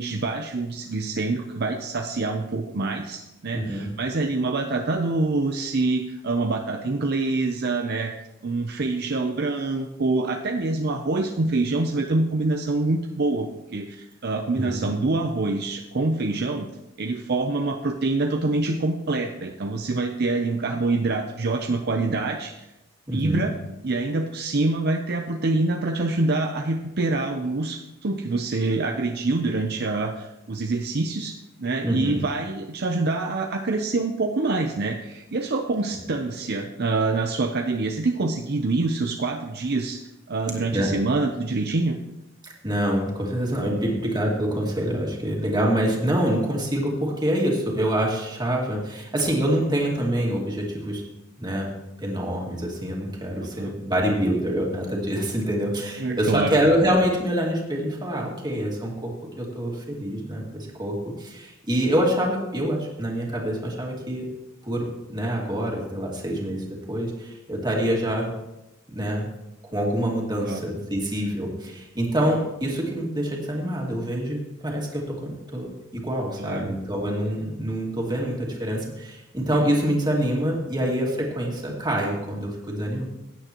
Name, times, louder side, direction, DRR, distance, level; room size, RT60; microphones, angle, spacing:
voice 1, 0.0-8.1 8.4-16.7 17.0-22.6 23.1-23.5 23.8-31.3 31.6-40.0 40.3-42.0 53.6-53.7 56.0-56.6 70.5-70.6 76.4-76.7, right 3 dB, 50° right, 3 dB, 0.6 m, -25 dB
voice 2, 3.5-3.9 14.5-14.9 23.1-23.5 31.8-32.2 40.7-40.9 42.4-51.0 51.4-51.7 52.0-64.3 64.6-68.3 68.9-69.3 69.7-83.0, equal, 20° right, -2 dB, 2.3 m, -26 dB
16.0 x 9.4 x 3.0 m, 0.94 s
head